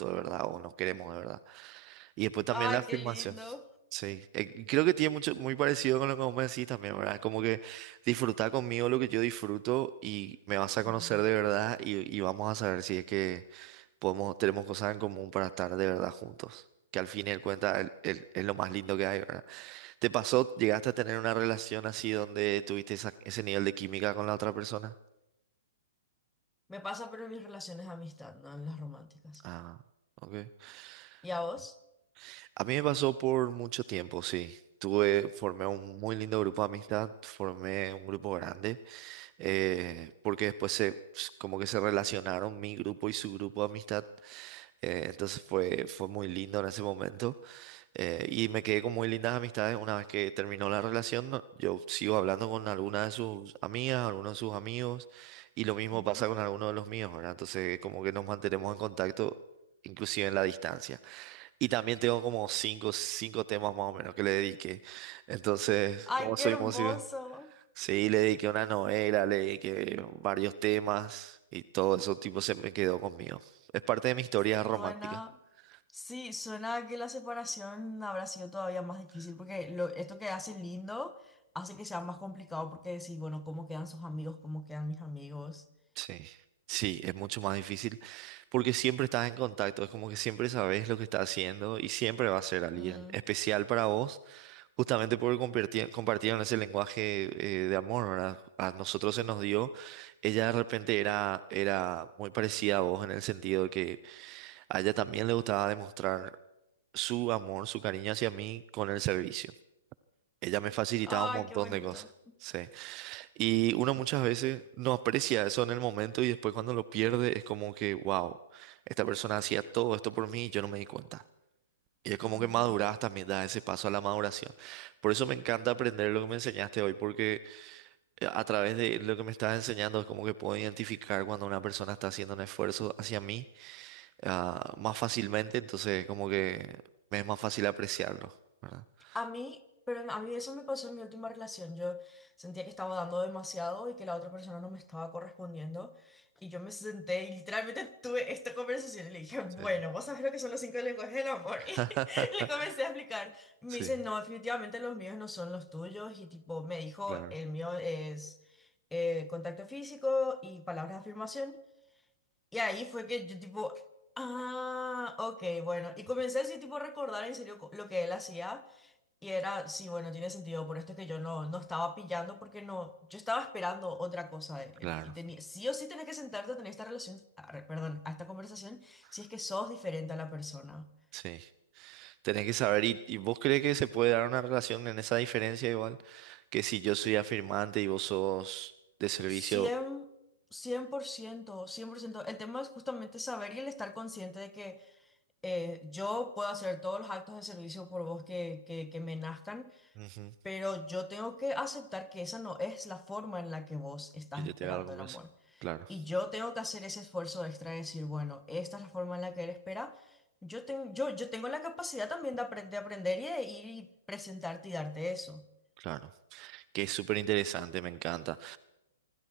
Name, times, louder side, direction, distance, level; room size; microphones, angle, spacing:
voice 1, 0.0-3.5 3.9-16.6 16.9-24.9 29.4-29.8 30.2-31.2 32.2-59.3 59.8-67.0 67.8-75.2 75.7-75.8 86.0-86.4 86.7-106.3 106.9-109.5 110.4-112.1 112.4-121.2 122.0-127.9 128.2-136.8 137.1-138.3 138.6-139.2 151.8-152.3 153.7-153.9 157.1-157.3 174.8-175.1 181.1-181.5 181.8-188.7 189.0-189.7 200.0-200.3 204.3-205.2 205.6-205.9 215.8-216.0 216.3-218.6, right 16 dB, 35° right, 0.8 m, -32 dB
voice 2, 2.5-3.6 10.8-11.2 26.7-29.4 31.2-31.8 55.9-56.2 66.1-67.5 67.9-68.0 74.7-75.4 75.9-85.6 92.7-93.2 111.1-112.1 122.3-122.8 139.1-139.6 139.9-161.6 162.5-163.8 164.2-168.9 169.2-180.9 189.3-190.0 190.5-194.9 195.4-199.9 200.4-215.5, left 2 dB, 5° left, 1.7 m, -38 dB
25.0 x 24.5 x 4.7 m
hypercardioid pair, 125°, 0 cm